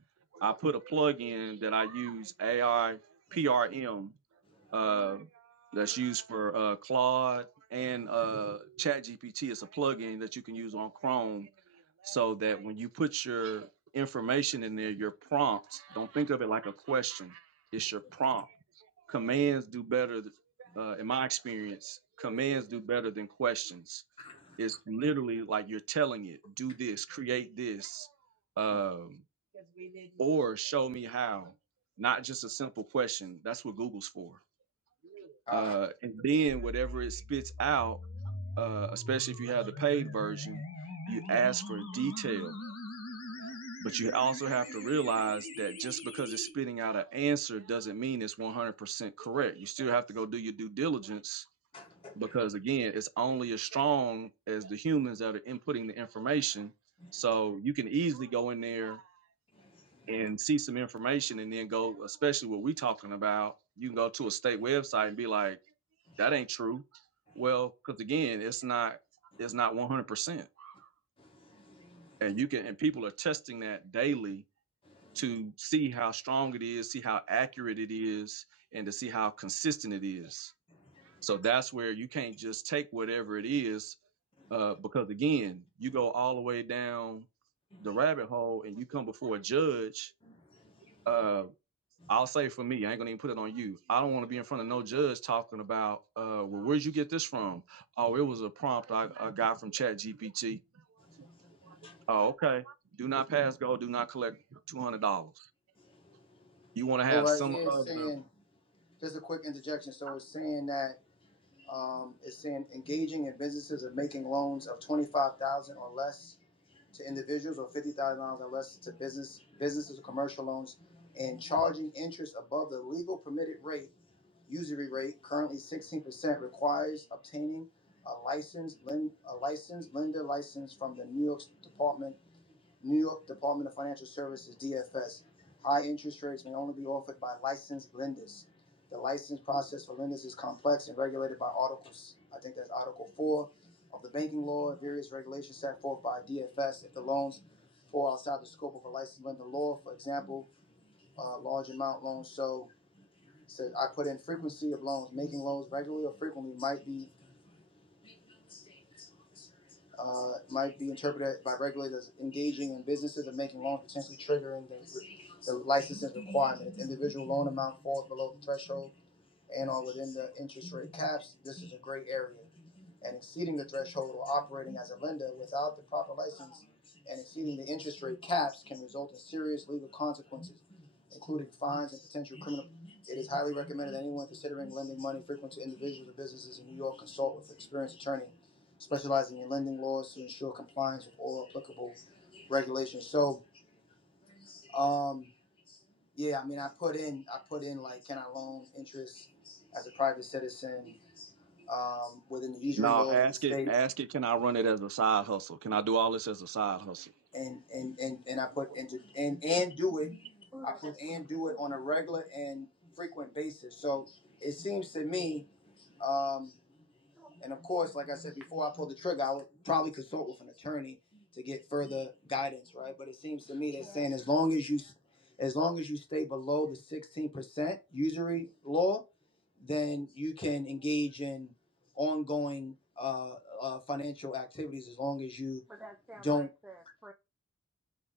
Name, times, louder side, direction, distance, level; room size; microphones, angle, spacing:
voice 1, 0.3-3.0 3.3-4.1 4.7-5.3 5.7-11.5 12.0-13.7 13.9-17.4 17.7-18.5 19.1-20.3 20.6-24.0 24.6-28.1 28.6-29.2 29.5-31.5 32.0-34.4 35.0-38.0 38.6-40.6 41.1-42.7 43.4-43.5 43.8-51.4 52.2-56.7 57.1-59.0 60.1-65.6 66.2-66.8 67.4-69.0 69.4-70.7 72.2-74.4 75.2-78.4 78.7-80.5 81.2-83.9 84.5-87.3 87.8-90.1 91.1-91.5 92.1-100.6 101.6-101.8 102.1-104.4 104.7-105.5 106.8-108.1 110.1-110.2 202.8-207.1 210.8-210.9, right 6 dB, 70° right, 0.4 m, -32 dB
voice 2, 24.2-24.6 35.5-35.7 51.7-52.2 57.0-57.1 59.6-59.7 60.0-60.1 71.2-72.2 74.9-75.2 84.4-84.5 87.7-87.8 90.2-90.4 90.9-91.1 92.0-92.1 101.2-102.0 107.1-108.2 109.0-111.0 111.6-116.3 116.9-123.9 124.5-127.7 128.0-131.5 131.7-132.1 132.8-138.4 138.9-143.5 144.0-147.4 147.9-150.4 151.2-152.7 153.0-153.1 153.3-157.3 158.0-159.1 159.4-159.5 159.9-168.9 169.5-172.5 172.8-176.7 177.1-188.3 188.9-193.4 194.3-195.3 195.7-195.8 196.2-201.3 201.7-203.2 203.5-203.7 207.3-210.3 210.6-212.7 213.0-215.4 215.8-216.5 217.3-224.9 225.4-229.0 229.6-231.5 232.0-235.6 236.2-236.5, left 2 dB, 25° left, 0.9 m, -35 dB
sound 1, 36.5-46.5, left 2 dB, 90° left, 1.3 m, -42 dB
voice 3, 235.7-237.1, right 1 dB, 5° right, 0.4 m, -50 dB
3.9 x 3.4 x 3.5 m
head